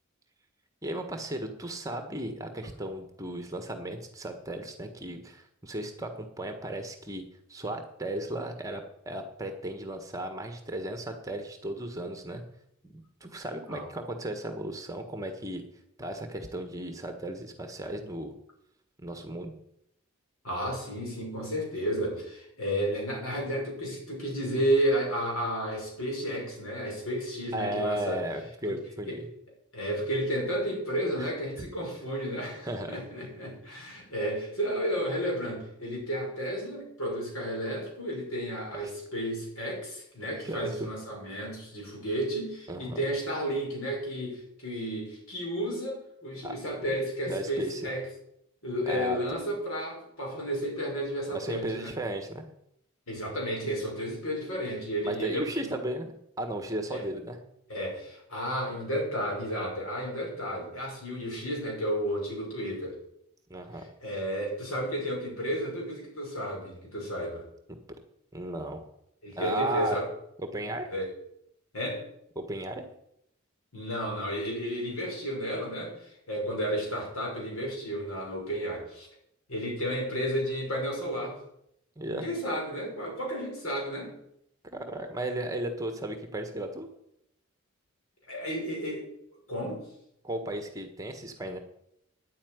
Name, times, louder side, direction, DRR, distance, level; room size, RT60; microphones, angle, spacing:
voice 1, 0.8-12.4 12.8-15.6 16.0-18.3 19.0-19.5 27.5-29.2 31.2-31.3 31.6-31.7 32.6-32.9 40.4-40.9 42.7-43.0 46.4-46.6 47.2-47.9 48.9-49.4 51.3-52.5 55.0-57.4 63.5-63.8 68.3-68.8 69.3-70.0 70.5-70.9 72.3-72.9 82.0-82.2 84.7-86.9 90.2-91.6, right 1 dB, 15° right, 6 dB, 1.5 m, -35 dB
voice 2, 20.4-28.2 28.7-28.8 29.1-29.2 29.7-48.1 48.6-51.9 53.1-55.7 56.9-57.0 57.7-63.0 64.0-67.4 69.2-70.1 70.9-71.1 71.7-72.0 73.7-79.1 79.5-81.4 82.1-84.1 88.3-89.0 89.5-89.9, equal, 85° left, -1 dB, 6.2 m, -32 dB
10.0 x 8.7 x 9.6 m, 0.77 s
head